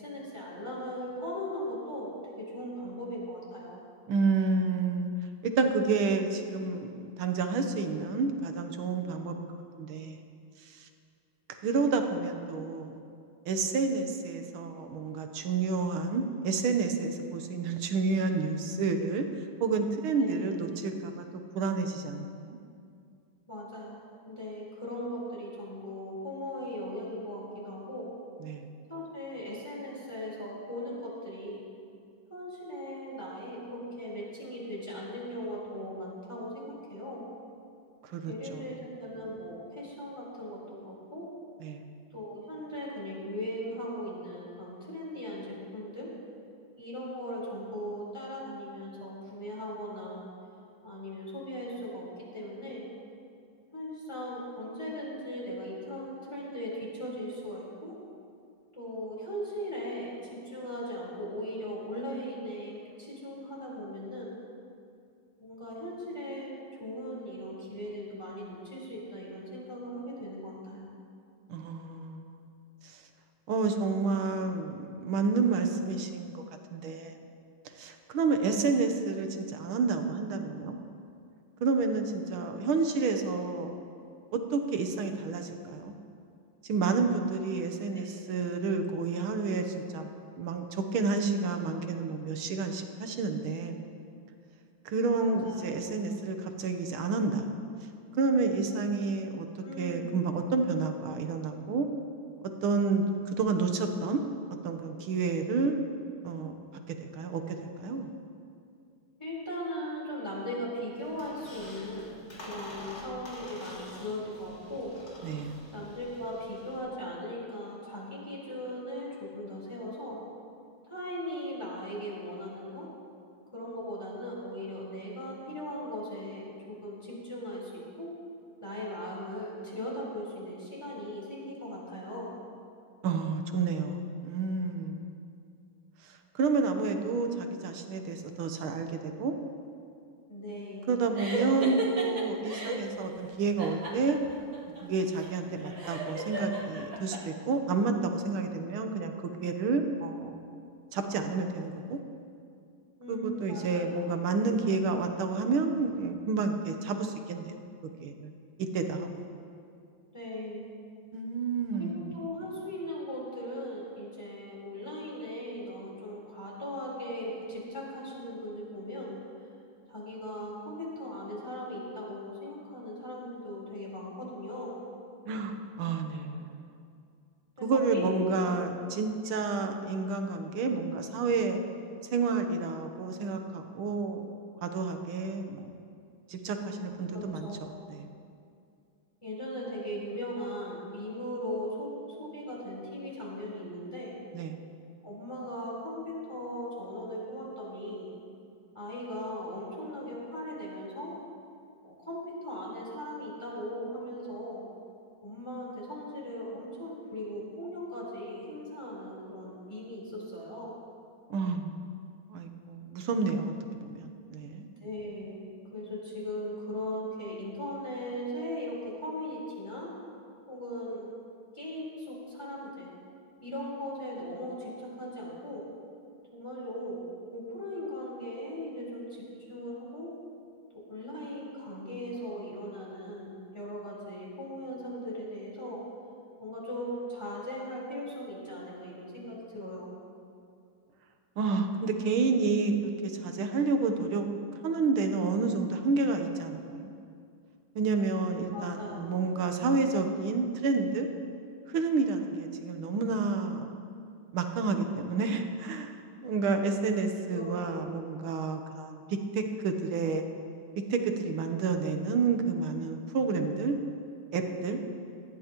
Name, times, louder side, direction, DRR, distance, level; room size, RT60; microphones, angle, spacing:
voice 1, 0.0-3.8 20.2-20.5 23.5-28.1 28.9-31.6 32.3-37.2 38.2-41.3 42.1-46.1 46.8-50.3 50.8-52.1 52.3-52.9 53.7-58.0 58.7-64.3 65.4-70.9 82.0-82.6 87.9-88.1 95.1-95.7 99.6-100.1 109.2-112.1 112.4-114.9 115.7-120.2 120.9-122.9 123.5-128.1 128.6-132.3 140.3-141.0 153.0-154.1 160.1-160.7 161.7-169.2 169.9-174.7 177.6-178.6 179.3-179.4 186.6-187.7 189.2-194.2 195.0-198.1 198.7-201.2 201.8-204.6 205.2-210.7 214.8-215.4 215.7-219.9 220.5-221.1 221.5-222.9 223.4-225.6 226.3-230.1 230.9-235.8 236.4-239.9 248.5-249.0 257.3-257.8, equal, 15° left, -6 dB, 4.0 m, -38 dB
voice 2, 4.1-5.1 5.4-10.2 10.7-10.9 11.6-12.9 13.5-19.3 19.6-21.3 21.6-22.6 28.4-28.6 38.1-38.6 41.6-41.8 71.5-72.5 72.8-73.0 73.5-76.4 76.7-77.2 77.8-80.8 81.6-83.7 84.3-85.9 86.6-90.1 90.4-93.8 94.9-97.5 98.1-99.5 99.8-101.9 102.6-104.2 104.6-105.8 106.2-106.5 106.9-108.1 115.2-115.5 133.0-135.1 136.0-136.1 136.4-139.4 140.9-144.2 144.8-149.1 149.4-150.4 150.9-152.0 153.1-157.5 158.0-158.3 158.6-159.3 161.1-162.2 175.3-176.8 177.6-181.6 182.1-185.7 186.3-188.0 194.3-194.6 211.3-211.9 212.3-214.7 241.4-244.3 244.6-246.9 247.8-251.1 251.7-253.7 254.3-255.9 256.2-260.2 260.8-263.8 264.3-264.8, right 4 dB, 80° right, 6 dB, 1.8 m, -30 dB
Squeak, 111.0-116.8, left 1 dB, 50° left, 2.3 m, -47 dB
sound 1, 141.1-142.9 143.6-147.2, right 2 dB, 65° right, 3.3 m, -35 dB
18.5 x 14.0 x 3.0 m, 2.4 s
omnidirectional pair, 2.3 m